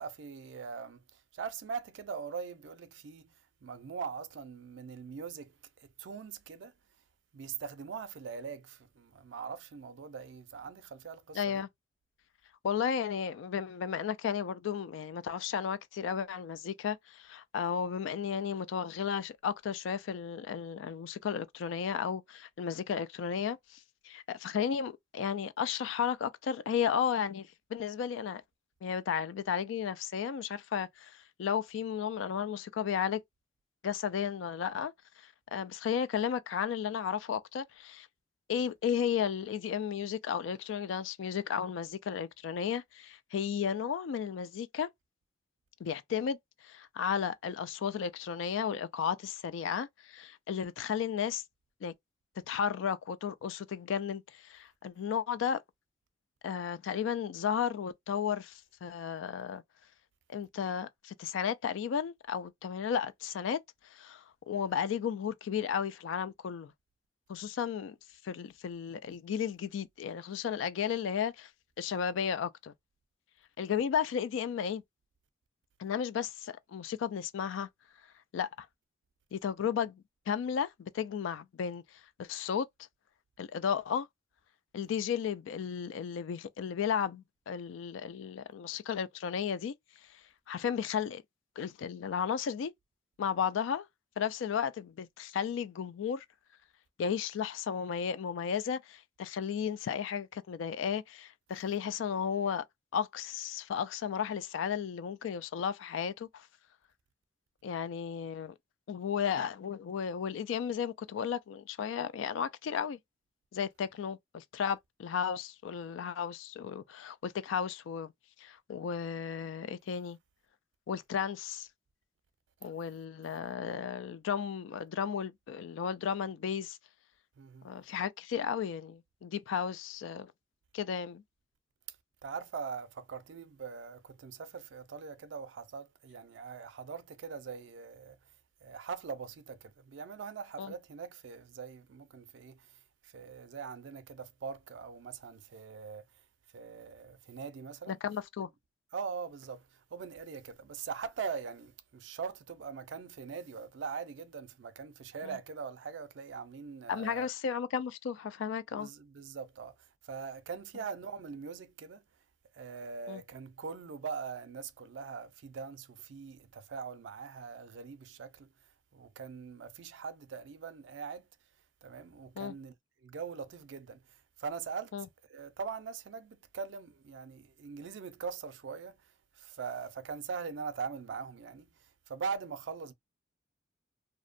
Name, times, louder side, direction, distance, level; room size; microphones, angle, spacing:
voice 1, 0.0-3.3 3.6-5.5 5.8-6.7 7.3-11.6 127.4-127.7 132.2-138.2 138.6-142.7 143.0-146.0 146.5-148.0 148.9-157.3 158.7-159.7 160.0-162.0 162.5-168.5 168.9-171.3 171.8-172.7 173.0-174.0 174.4-174.9 175.3-179.0 179.4-181.7 182.1-182.9, right 6 dB, 75° right, 0.4 m, -41 dB
voice 2, 11.3-11.7 12.6-23.8 24.0-28.4 28.8-33.2 33.8-34.9 35.5-38.1 38.5-44.9 45.8-46.4 46.6-51.4 51.8-51.9 52.5-55.6 56.4-59.6 60.3-63.6 63.9-66.7 67.3-68.0 68.2-71.5 71.8-72.7 73.6-74.8 75.8-77.7 78.3-78.7 79.3-81.8 82.2-82.7 83.4-84.1 84.7-89.7 90.5-91.2 91.6-92.7 93.2-93.9 94.2-96.2 97.0-102.6 102.9-106.5 107.6-108.5 108.9-113.0 113.5-118.1 118.4-120.2 120.9-121.7 122.6-126.8 127.6-130.3 130.7-131.2 140.6-140.7 147.9-148.5 155.2-155.3 156.9-158.9 163.1-163.2 172.4-172.5 174.9-175.1, left 7 dB, 90° left, 0.3 m, -34 dB
2.6 x 2.1 x 2.4 m
head